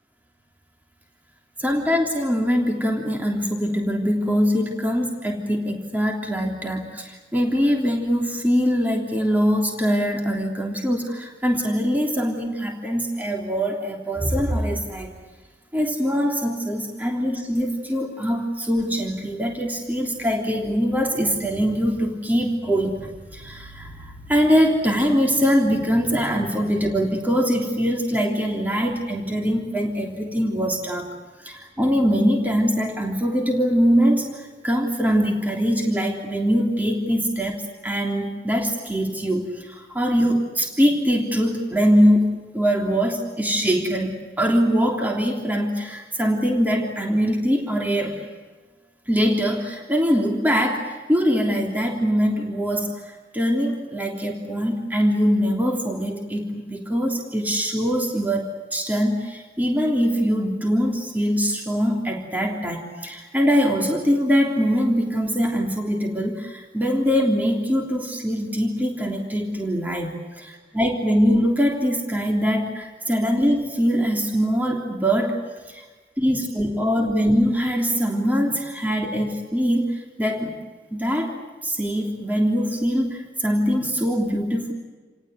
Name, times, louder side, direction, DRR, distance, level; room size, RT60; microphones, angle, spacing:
voice 1, 1.6-15.1 15.7-31.1 31.4-48.2 49.1-70.1 70.7-75.4 75.7-75.8 76.2-80.6 80.9-84.7, equal, 10° right, 1 dB, 3.3 m, -22 dB
29.5 x 18.5 x 9.5 m, 1.3 s
head